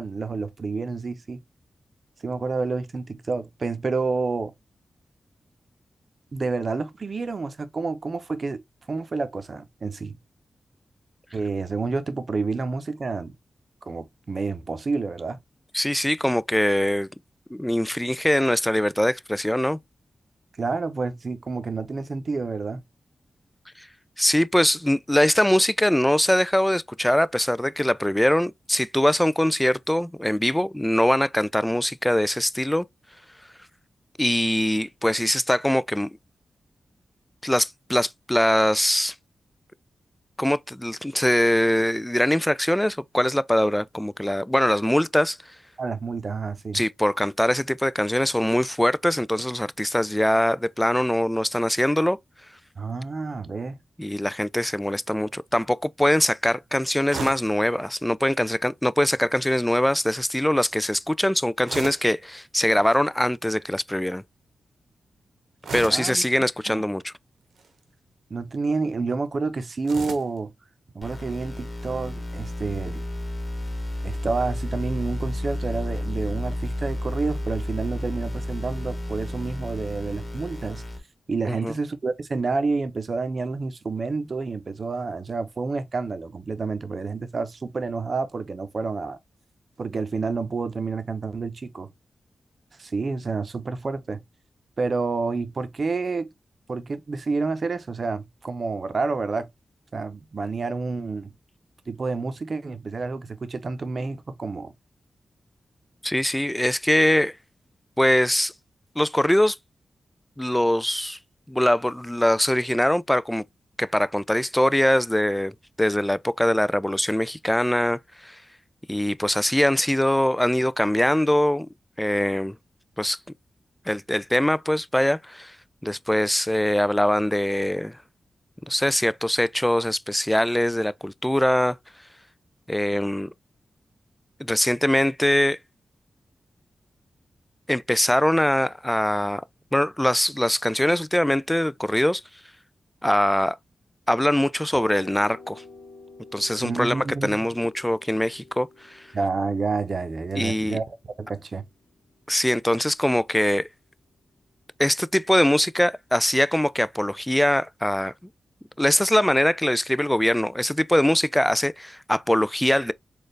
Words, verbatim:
los, los prohibieron, sí, sí. Sí me acuerdo de haberlo visto en TikTok. Pen- Pero, ¿de verdad los prohibieron? O sea, ¿cómo, cómo fue que, cómo fue la cosa en sí? Eh, según yo, tipo, prohibir la música como medio imposible, ¿verdad? Sí, sí, como que infringe nuestra libertad de expresión, ¿no? Claro, pues sí, como que no tiene sentido, ¿verdad? Sí, pues n- la, esta música no se ha dejado de escuchar a pesar de que la prohibieron. Si tú vas a un concierto en vivo, no van a cantar música de ese estilo y pues sí se está como que m- las, las, las, ¿cómo te- se dirán infracciones o cuál es la palabra? Como que la, bueno, las multas, A las multas, ah, sí. sí, por cantar ese tipo de canciones son muy fuertes, entonces los artistas ya de plano no, no están haciéndolo. Ah, ve. Y la gente se molesta mucho. Tampoco pueden sacar canciones más nuevas. No pueden, canse- can- no pueden sacar canciones nuevas de ese estilo. Las que se escuchan son canciones que se grabaron antes de que las prohibieran. Pero sí Ah, se siguen escuchando mucho. no tenía ni, yo me acuerdo que sí hubo, me acuerdo que vi en TikTok, este, estaba así también en un concierto, era de, de un artista de corridos, pero al final no terminó presentando por eso mismo de, de las multas. Y la gente Ujú. se subió al escenario y empezó a dañar los instrumentos y empezó a, o sea, fue un escándalo completamente, porque la gente estaba súper enojada porque no fueron a, porque al final no pudo terminar cantando el chico. Sí, o sea, súper fuerte. Pero, ¿y por qué, por qué decidieron hacer eso? O sea, como raro, ¿verdad? O sea, banear un tipo de música, en especial algo que se escuche tanto en México como... Sí, sí. Es que, pues, los corridos los, la- las originaron para como que para contar historias de desde la época de la Revolución Mexicana. Y pues así han sido, han ido cambiando, eh, pues el, el tema, pues vaya. Después eh, hablaban de, no sé, ciertos hechos especiales de la cultura. Em, Recientemente empezaron a, a- bueno, las, las canciones últimamente de corridos ah, hablan mucho sobre el narco. Entonces es un problema que Mm, tenemos mucho aquí en México. ya, ya, ya, ya, ya, ya, ya, Y ya lo caché. sí, entonces como que este tipo de música hacía como que apología a... Esta es la manera que lo describe el gobierno. Este tipo de música hace apología al delito.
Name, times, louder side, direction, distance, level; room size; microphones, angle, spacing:
voice 1, 0.0-1.4 2.2-4.5 6.3-8.6 8.9-10.2 11.3-13.3 13.9-15.4 20.6-22.8 45.8-46.8 52.8-53.8 65.9-66.2 66.7-66.8 68.3-70.5 70.9-73.0 74.0-80.8 81.3-89.2 89.8-91.9 92.8-94.2 94.8-96.3 96.7-99.5 99.9-101.3 101.9-104.7 146.6-147.4 149.1-151.6, right 4 dB, 55° right, 0.7 m, -29 dB
voice 2, 15.7-17.1 17.5-19.8 23.8-23.9 24.2-32.8 34.2-36.1 37.4-39.1 40.4-45.4 46.7-52.2 54.0-64.2 65.7-67.1 81.5-81.7 106.0-107.3 108.0-108.5 109.0-109.6 110.4-111.2 111.5-113.4 113.8-115.5 115.8-118.4 118.9-121.7 122.0-122.6 123.0-123.2 123.9-125.5 125.8-128.0 128.7-131.8 132.7-133.3 134.4-135.6 137.7-139.4 139.7-142.2 143.0-143.6 144.1-145.6 146.3-149.0 150.4-150.8 152.3-153.7 154.8-158.1 158.8-162.9, left 1 dB, 10° left, 0.3 m, -22 dB
sound 1, 57.1-57.6 59.2-59.6 61.7-62.2 62.8-63.0 65.6-66.1 67.4-67.8 69.8-70.4, right 4 dB, 85° right, 0.9 m, -35 dB
sound 2, 71.0-81.0, left 1 dB, 35° left, 1.9 m, -31 dB
sound 3, 144.7-152.4, left 3 dB, 75° left, 1.0 m, -48 dB
4.3 x 2.4 x 3.2 m
cardioid pair, 55°, 0 cm